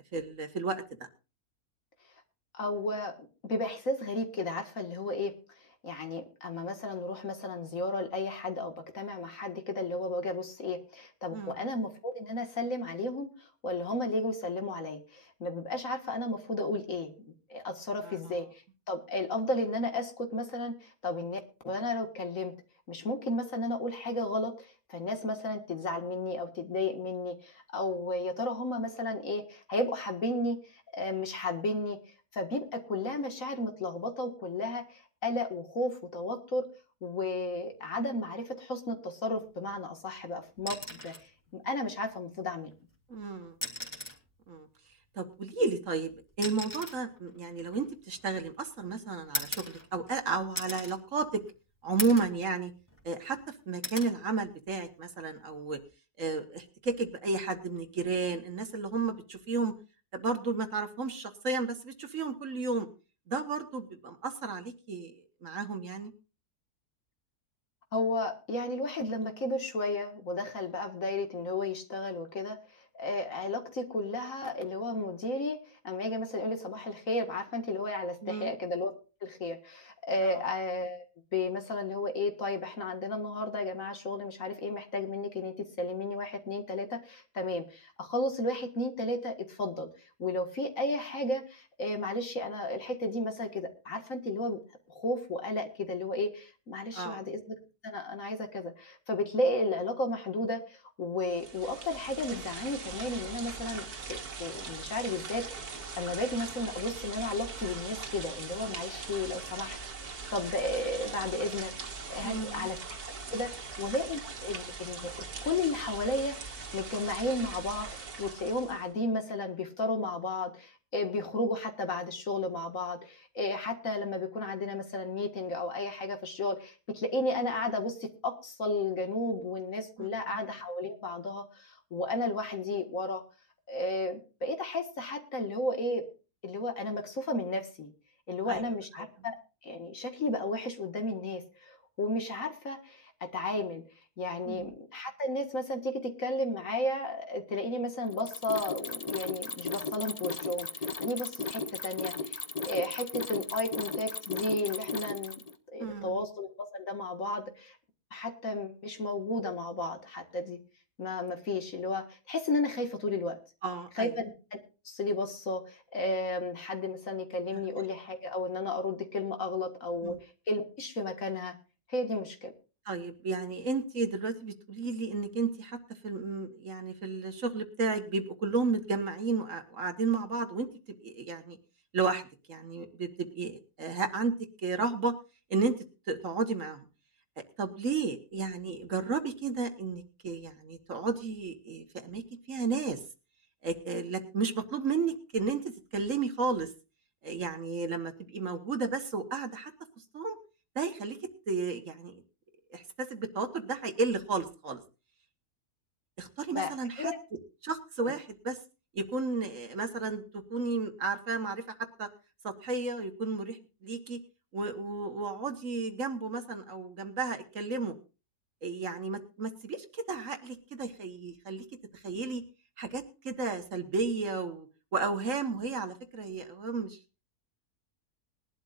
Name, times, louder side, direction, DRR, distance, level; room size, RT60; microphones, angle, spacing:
voice 1, 0.1-0.8 11.3-11.6 18.0-18.2 43.1-43.6 44.5-44.7 45.2-51.4 51.8-52.7 53.0-55.8 56.2-59.8 60.1-62.9 63.3-66.1 78.2-78.5 80.2-80.4 96.9-97.2 112.2-112.7 130.0-130.1 138.5-138.7 144.5-144.7 155.8-156.2 163.6-164.1 167.5-167.6 170.0-170.2 172.9-175.8 176.0-180.7 181.0-181.6 181.9-184.3 184.6-185.1 185.5-185.8 186.1-186.9 187.6-192.2 192.5-193.0 193.6-196.7 197.2-199.7 200.1-200.4 200.8-201.2 201.5-202.2 202.7-204.8 206.2-207.1 207.6-208.6 208.9-211.6 212.0-212.1 212.4-214.2 214.5-217.9 218.6-221.6 222.0-222.4 222.8-224.7 224.9-227.0, right 4 dB, 60° right, 7 dB, 1.6 m, -33 dB
voice 2, 2.6-3.1 3.4-5.3 5.8-22.5 22.9-32.0 32.3-36.7 37.0-42.7 67.9-75.6 75.8-78.9 79.2-81.0 81.3-89.9 90.2-94.6 94.9-97.6 97.8-111.7 112.1-112.8 113.3-113.5 113.8-133.2 133.7-136.0 136.4-137.9 138.3-139.4 139.6-143.8 144.2-152.4 152.7-155.4 155.7-157.8 158.1-160.6 161.0-163.4 163.9-164.3 164.9-171.6 171.9-172.5 206.5-206.7 207.0-207.2, left 2 dB, 60° left, 5 dB, 2.1 m, -33 dB
sound 1, 40.6-41.3 42.7-42.8 43.5-44.3 45.5-48.5 49.3-50.2 50.6-51.0 51.4-51.5 52.0-52.4 52.8-53.4 53.8-54.2 55.6-55.8, equal, 10° left, 2.8 m, -39 dB
sound 2, 101.2-118.9, right 5 dB, 75° right, 2.0 m, -41 dB
Mechanisms, 148.1-155.5, left 4 dB, 35° left, 0.7 m, -35 dB
21.0 x 12.0 x 2.5 m, 0.32 s
omnidirectional pair, 1.6 m